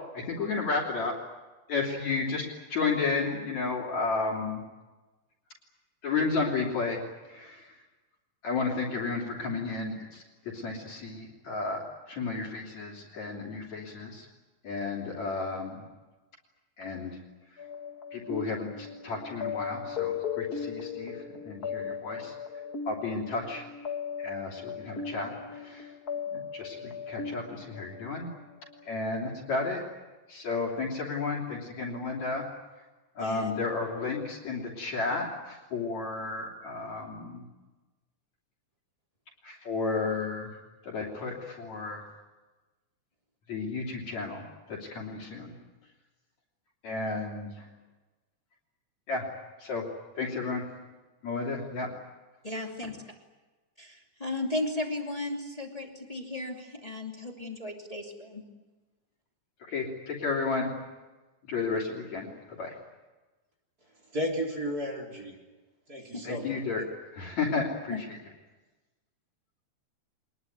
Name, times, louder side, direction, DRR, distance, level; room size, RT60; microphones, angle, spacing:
voice 1, 0.1-1.2 1.7-4.6 6.0-7.0 7.3-7.7 8.4-10.2 10.5-11.8 12.1-14.3 14.6-15.8 16.8-17.2 18.1-22.3 22.9-23.7 24.2-25.9 26.3-28.3 28.8-29.8 30.3-32.5 33.2-37.4 39.4-40.5 40.8-42.0 43.5-44.4 44.7-45.5 46.8-47.6 49.1-49.3 49.6-49.8 50.2-50.6 51.2-51.9 59.7-60.7 61.5-62.8 66.2-66.8 67.1-68.0, left 4 dB, 60° left, -2 dB, 4.4 m, -32 dB
sound 1, 17.6-28.9, left 6 dB, 40° left, 1.6 m, -37 dB
voice 2, 33.2-33.5 52.4-53.0 53.8-58.4 66.1-66.4 67.9-68.0, left 2 dB, 10° left, 1 dB, 2.4 m, -35 dB
voice 3, 64.1-65.4 65.9-66.7, equal, 30° right, 2 dB, 4.2 m, -33 dB
25.0 x 21.0 x 9.5 m, 1.2 s
omnidirectional pair, 3.6 m